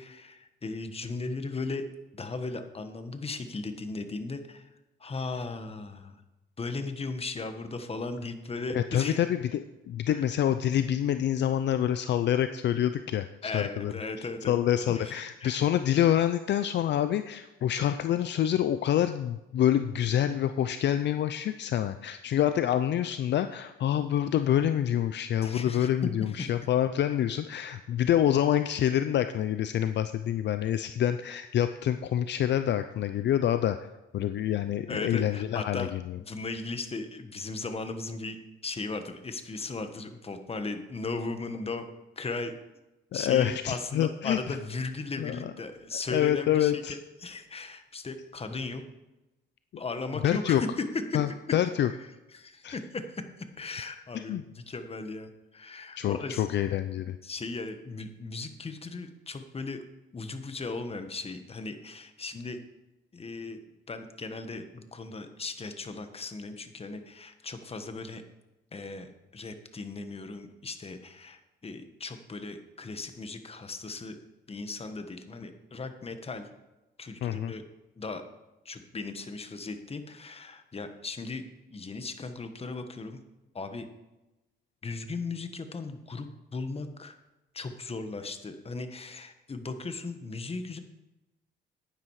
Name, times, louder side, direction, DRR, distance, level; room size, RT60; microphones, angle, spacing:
voice 1, 0.0-1.8 2.1-4.7 5.0-6.2 6.6-9.2 13.4-15.6 25.4-26.5 34.9-35.9 36.2-41.9 42.2-42.5 43.1-48.8 49.8-50.7 51.1-51.2 52.3-53.2 53.6-56.4 57.2-59.8 60.1-62.6 63.1-63.6 63.9-68.2 68.7-74.2 74.5-76.5 77.0-77.6 78.0-78.2 78.6-81.4 81.7-83.2 83.5-83.9 84.8-87.2 87.5-90.8, left 3 dB, 30° left, 8 dB, 1.3 m, -37 dB
voice 2, 8.7-33.9 34.1-36.2 43.1-44.6 45.2-45.5 46.1-47.0 49.7-49.8 50.2-50.6 51.1-51.9 52.6-52.8 54.1-54.4 56.0-57.2 77.2-77.5, left 11 dB, 60° left, 10 dB, 0.5 m, -27 dB
10.5 x 10.0 x 4.8 m, 1.0 s
cardioid pair, 90°, 20 cm